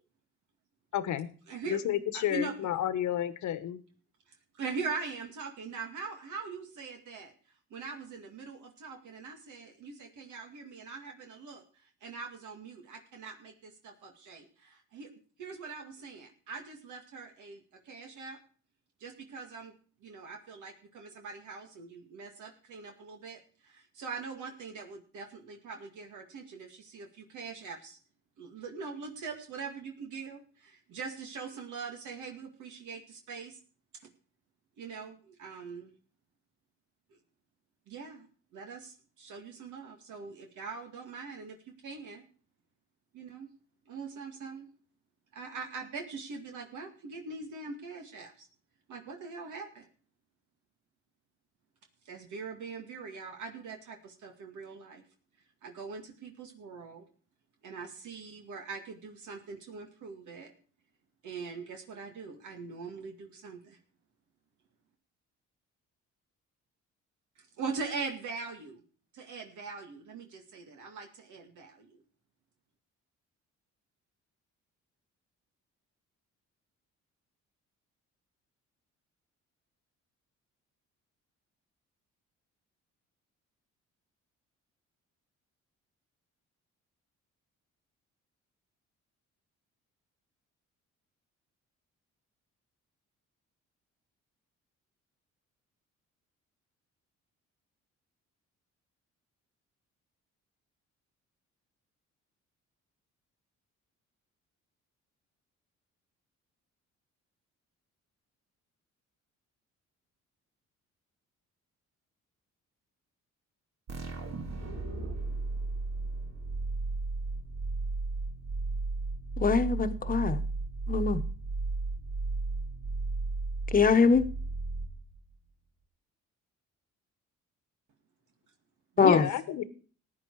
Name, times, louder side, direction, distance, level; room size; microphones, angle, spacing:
voice 1, 0.9-1.3 1.7-3.8 129.0-129.6, left 11 dB, 75° left, 1.2 m, -31 dB
voice 2, 1.5-1.8 2.1-2.5 4.6-7.3 7.7-11.6 12.0-15.1 15.4-18.4 19.0-19.7 20.0-23.4 23.6-28.0 28.4-33.6 34.8-35.9 37.9-38.3 38.5-41.6 41.8-42.2 43.1-43.5 43.9-44.7 45.3-48.5 48.9-49.9 52.1-55.0 55.6-57.0 57.6-60.5 61.2-63.8 67.6-68.8 69.1-72.0 129.0-129.2, right 4 dB, 80° right, 2.2 m, -42 dB
sound 1, 113.9-125.3, right 3 dB, 60° right, 2.8 m, -34 dB
voice 3, 119.4-120.4 120.9-121.2 123.7-124.3 129.0-129.3, left 5 dB, 30° left, 1.1 m, -23 dB
15.0 x 9.4 x 4.8 m
cardioid pair, 90°, 30 cm